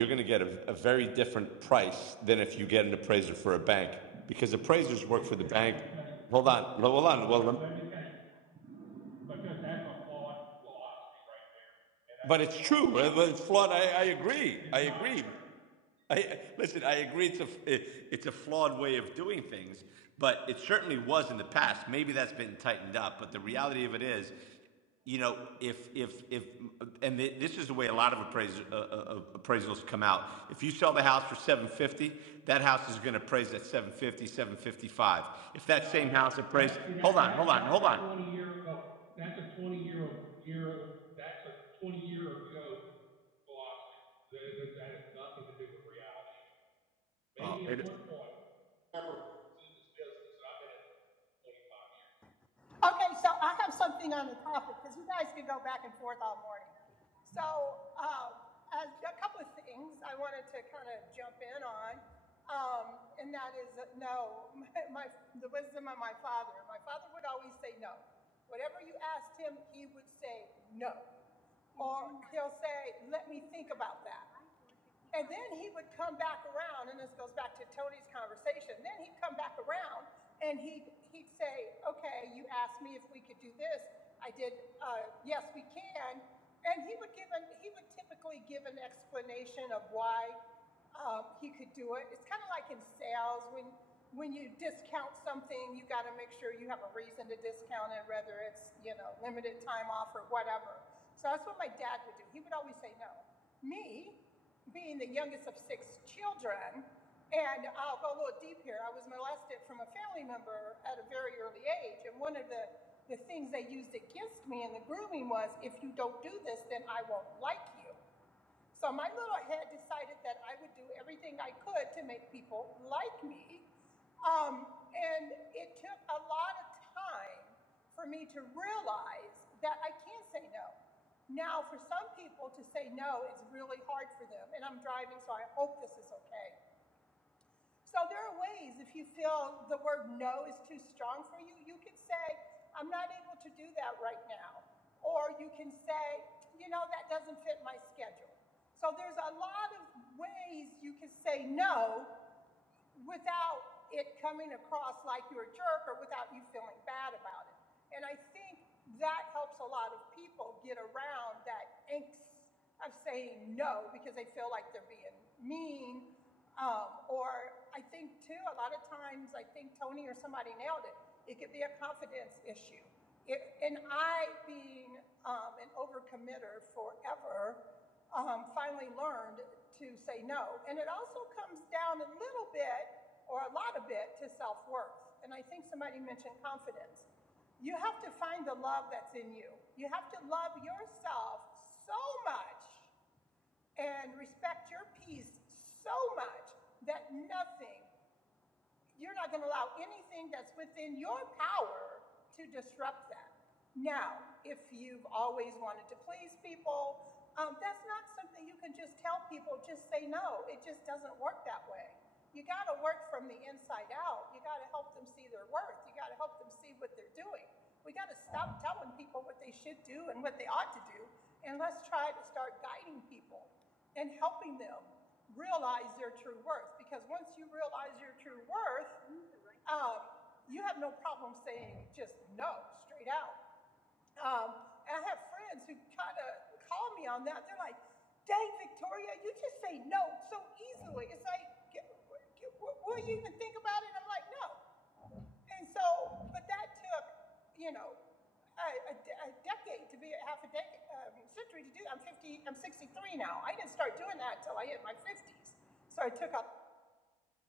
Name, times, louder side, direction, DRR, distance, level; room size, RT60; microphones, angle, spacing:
voice 1, 0.0-3.9 4.3-5.7 6.3-7.6 12.2-15.2 16.1-19.8 20.2-24.3 25.1-36.7 37.0-38.0 47.4-47.8, right 13 dB, 80° right, 15 dB, 0.5 m, -31 dB
voice 2, 2.5-3.2 3.6-3.7 4.1-4.7 5.0-6.6 6.9-11.7 12.1-12.3 12.6-13.2 13.5-14.1 14.5-15.4 19.8-19.9 23.3-23.6 24.1-24.3 25.0-25.1 28.3-28.4 28.7-28.8 30.3-30.4 35.7-36.3 36.6-38.9 39.1-40.9 41.2-41.5 41.8-42.8 43.5-43.8 44.3-46.4 47.3-48.3 48.9-50.1 50.4-50.8 51.4-52.1 54.3-54.7 55.2-55.3, right 4 dB, 35° right, -1 dB, 1.6 m, -44 dB
voice 3, 52.6-56.6 57.3-58.3 58.7-62.0 62.5-65.1 65.3-68.0 68.5-71.0 71.7-74.7 75.0-80.1 80.4-80.8 81.1-83.8 84.2-86.2 86.6-87.8 88.2-90.4 90.9-93.8 94.1-100.8 101.2-103.2 103.6-104.1 104.7-112.7 113.1-118.0 118.8-123.9 124.2-124.7 124.9-127.5 128.0-130.7 131.3-136.5 137.9-142.4 142.7-144.6 145.0-146.3 146.5-148.3 148.8-152.1 152.9-153.6 153.9-157.4 157.9-158.6 158.9-162.0 162.8-166.0 166.5-170.9 171.3-172.9 173.2-177.5 178.1-179.5 179.7-182.9 183.3-184.9 185.2-186.9 187.6-191.4 191.9-192.8 193.8-196.4 196.8-197.8 199.0-202.0 202.4-203.3 203.7-206.9 207.4-212.0 212.3-217.4 217.8-221.1 221.4-223.5 223.9-224.9 225.3-226.7 226.9-230.0 230.5-233.3 234.2-234.5 234.9-237.7 238.3-241.5 241.7-244.6 245.0-247.0 247.6-248.0 248.6-256.4, left 2 dB, 5° left, 11 dB, 0.8 m, -42 dB
13.5 x 6.5 x 5.8 m, 1.4 s
hypercardioid pair, 75°, 18 cm